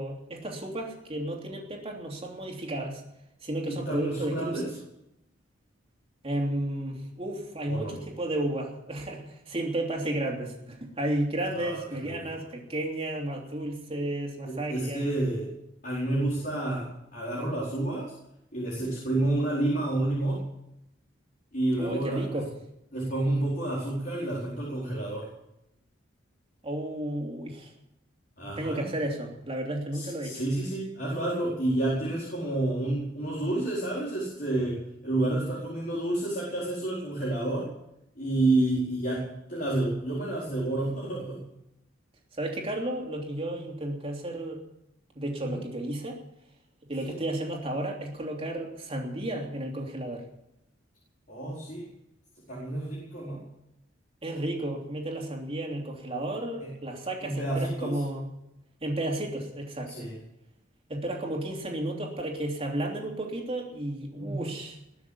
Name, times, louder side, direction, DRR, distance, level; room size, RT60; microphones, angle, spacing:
voice 1, 0.0-3.0 3.4-4.7 6.2-15.1 21.8-22.5 26.6-27.7 28.6-30.4 42.3-44.6 45.1-46.2 46.9-50.2 54.2-58.3 58.8-60.1 60.9-64.8, right 1 dB, 30° right, 0 dB, 3.1 m, -33 dB
voice 2, 3.6-4.6 7.7-8.0 11.5-12.1 14.5-15.5 15.8-18.1 18.5-20.4 21.5-22.4 22.9-25.3 28.4-28.8 29.9-37.7 38.2-41.4 45.4-45.6 47.0-47.1 51.3-51.9 52.5-53.4 56.6-56.7 57.2-58.0 59.9-60.2 64.2-64.5, right 2 dB, 45° left, -6 dB, 4.6 m, -29 dB
21.0 x 7.1 x 9.7 m, 0.85 s
head